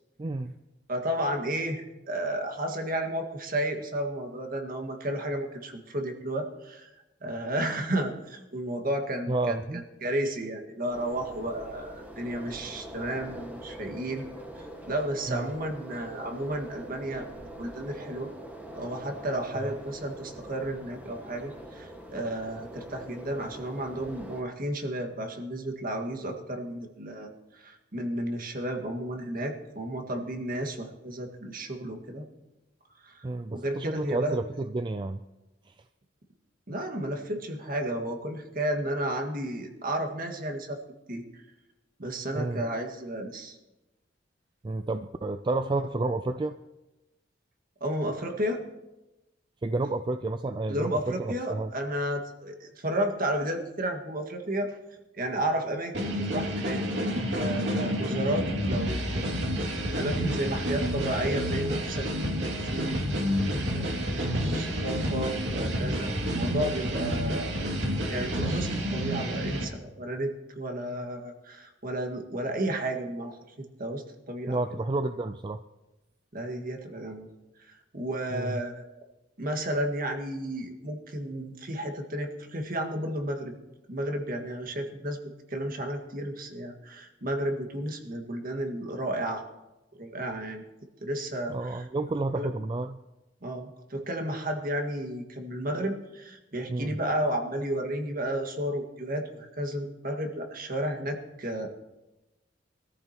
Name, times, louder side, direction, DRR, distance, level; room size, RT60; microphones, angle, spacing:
voice 1, 0.2-0.5 9.3-9.8 15.3-15.4 19.5-19.6 33.2-35.2 42.4-42.6 44.6-46.6 49.6-51.7 64.2-64.6 74.5-75.6 78.3-78.6 91.5-93.0 96.7-97.0, right 2 dB, 25° right, 9 dB, 0.4 m, -30 dB
voice 2, 0.9-6.9 7.2-14.2 14.8-17.3 17.6-18.3 18.7-32.3 33.0-33.2 33.5-34.4 36.7-40.8 41.1-41.4 42.0-43.6 47.8-48.6 50.7-54.8 55.2-62.2 62.6-63.2 63.7-67.7 68.1-74.8 76.3-77.3 77.7-78.8 79.4-83.5 83.9-85.2 85.5-89.4 90.0-90.6 91.0-91.9 92.4-92.5 93.4-101.7, right 1 dB, 50° right, 3 dB, 1.8 m, -32 dB
sound 1, 10.9-24.4, right 1 dB, 10° right, 1.6 m, -44 dB
sound 2, 55.9-69.6, equal, 75° right, 2.4 m, -29 dB
23.5 x 14.0 x 3.0 m, 1.0 s
head